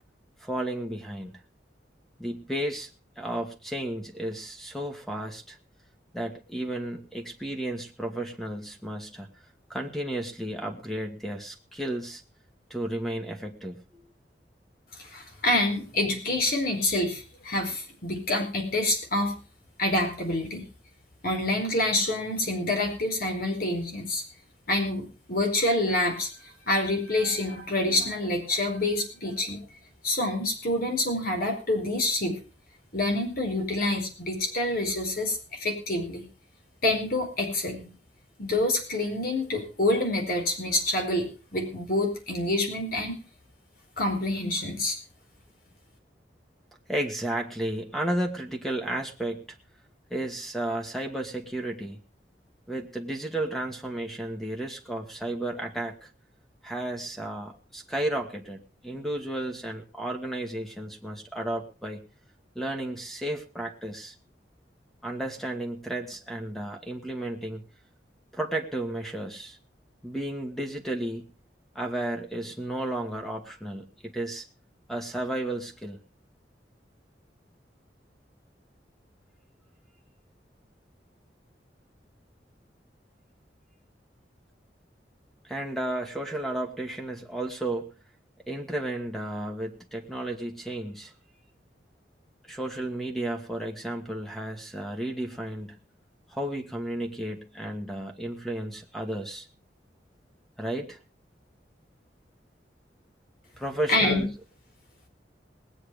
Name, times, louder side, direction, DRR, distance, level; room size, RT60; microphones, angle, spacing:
voice 1, 0.4-1.3 2.2-2.9 3.2-5.6 6.1-9.3 9.7-12.2 12.7-13.8 46.9-49.4 50.1-52.0 52.7-56.1 56.6-62.0 62.5-64.1 65.0-67.6 68.3-69.6 70.0-71.3 71.7-74.4 74.9-76.0 85.5-87.9 88.5-91.1 92.5-95.8 96.3-99.5 100.6-101.0 103.6-104.3, right 1 dB, ahead, 3 dB, 1.7 m, -33 dB
voice 2, 15.0-19.4 19.8-20.6 21.2-24.2 24.7-26.3 26.7-29.6 30.0-32.3 32.9-36.3 36.8-37.9 38.4-43.2 44.0-45.0 103.9-104.3, left 1 dB, 55° left, 3 dB, 4.6 m, -27 dB
19.5 x 8.8 x 5.0 m, 0.34 s
head